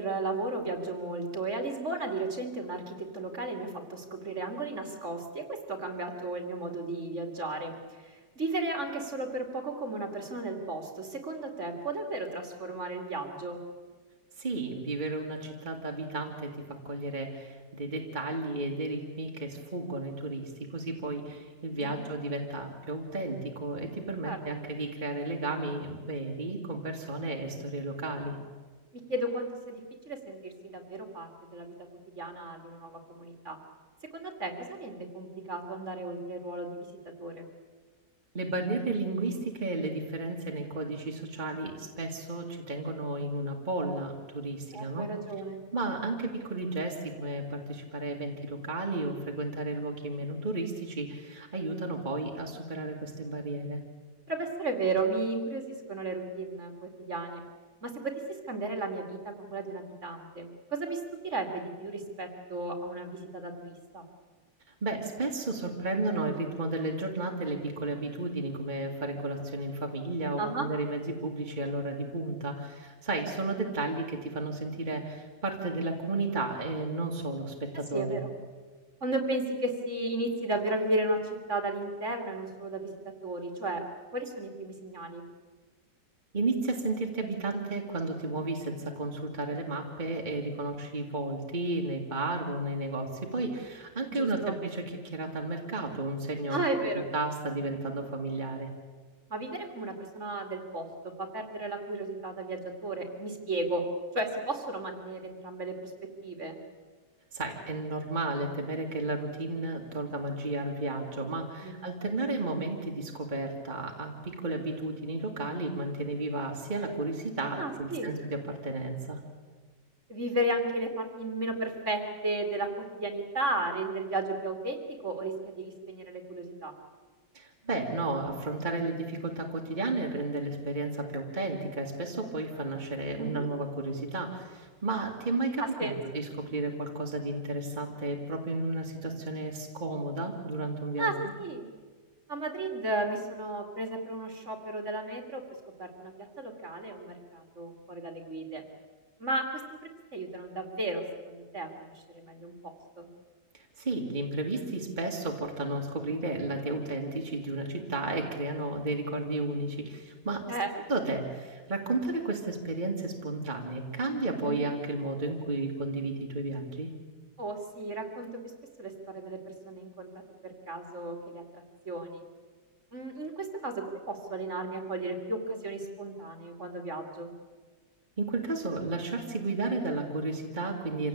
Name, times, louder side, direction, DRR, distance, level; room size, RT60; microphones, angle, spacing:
voice 1, 0.0-13.6 21.8-22.1 24.2-24.7 29.1-31.7 32.2-33.6 34.1-37.4 44.7-45.6 54.3-57.4 57.8-58.1 58.4-64.0 70.4-70.7 77.9-78.3 79.0-83.8 84.1-85.2 94.1-94.5 96.5-97.1 99.3-103.8 104.1-105.9 106.2-106.6 111.6-111.9 117.6-118.1 120.1-126.7 133.2-133.5 135.6-136.2 141.0-141.7 142.3-145.4 145.8-148.7 149.2-149.5 149.8-153.1 160.5-160.7 164.4-164.7 167.4-168.4 168.8-170.1 170.4-172.2 172.9-177.3, right 2 dB, 40° right, 4 dB, 2.8 m, -34 dB
voice 2, 14.4-16.5 16.8-28.4 38.3-45.1 45.7-53.8 64.8-78.2 86.3-96.6 97.1-98.7 107.3-119.2 127.3-141.1 153.5-160.5 160.9-166.9 178.2-181.1, right 2 dB, 25° right, 0 dB, 2.3 m, -33 dB
26.0 x 17.0 x 8.7 m, 1.5 s
omnidirectional pair, 1.9 m